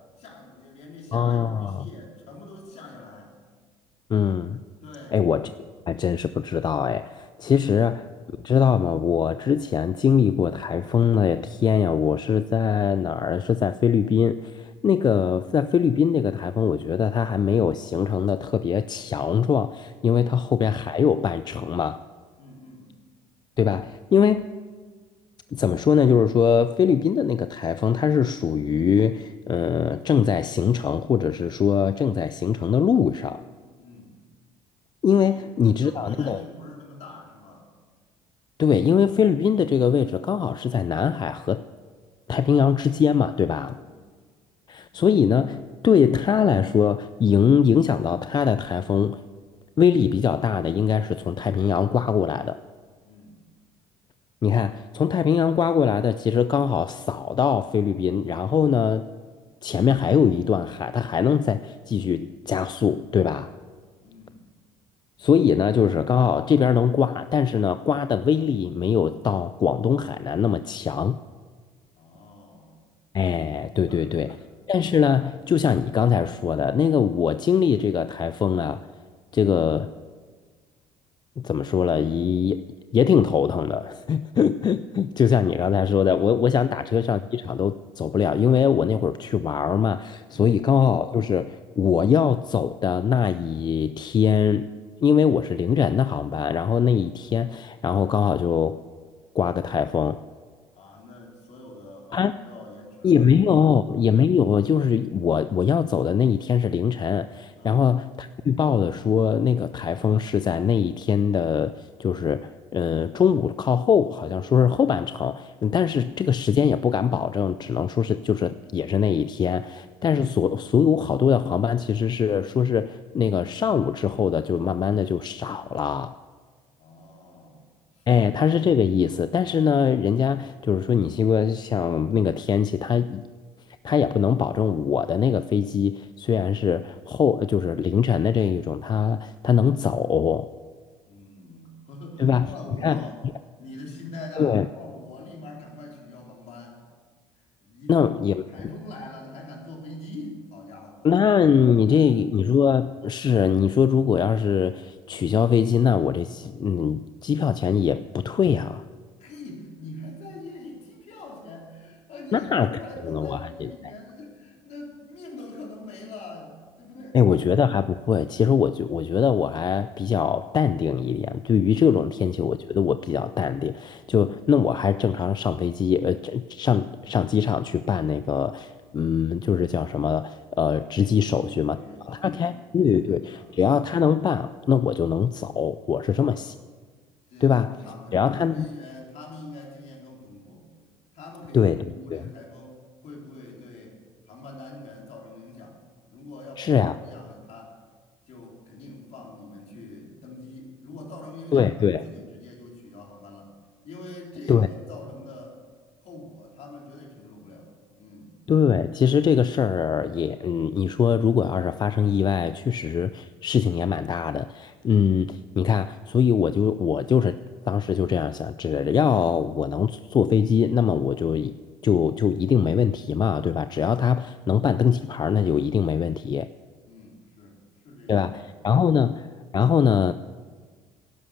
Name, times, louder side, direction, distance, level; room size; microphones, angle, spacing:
voice 1, 0.2-3.3 4.8-5.2 22.4-22.9 33.8-34.2 35.2-37.7 43.7-43.9 53.0-53.4 64.0-64.5 72.0-72.8 73.7-74.4 86.5-86.7 90.3-90.6 100.7-103.3 103.5-103.7 107.6-107.8 126.8-127.6 128.0-128.1 141.1-143.2 143.6-146.8 147.6-148.1 148.5-151.2 151.6-152.1 159.2-167.2 181.2-183.5 185.9-186.6 187.3-190.7 191.1-194.0 194.3-195.8 196.1-197.8 198.3-203.5 203.8-205.6 206.0-207.7 208.0-208.4 226.9-227.6 227.8-228.5 228.8-229.0, left 2 dB, 60° left, 3.6 m, -43 dB
voice 2, 1.1-1.9 4.1-4.6 5.1-5.5 5.9-8.1 8.4-22.0 23.6-24.5 25.5-33.4 35.0-36.4 38.6-41.6 42.3-43.8 44.7-49.2 49.8-52.6 54.4-59.1 59.6-63.5 65.2-71.2 73.1-74.4 74.7-78.8 79.3-79.9 81.4-82.6 82.9-94.7 95.0-98.8 99.4-100.2 102.1-102.3 103.0-126.2 128.1-133.2 133.8-140.5 142.2-142.5 142.8-143.0 144.4-144.7 147.9-148.4 151.0-158.8 162.3-162.7 163.1-163.4 163.8-163.9 167.1-181.8 182.1-186.5 187.4-187.8 188.1-188.7 191.5-191.8 192.1-192.2 196.6-197.0 201.5-202.0 204.5-204.7 208.5-217.4 217.6-221.6 221.8-226.5 228.1-229.3 229.5-230.1, left 7 dB, 35° left, 0.4 m, -22 dB
11.5 x 11.0 x 6.9 m
hypercardioid pair, 65°, 13 cm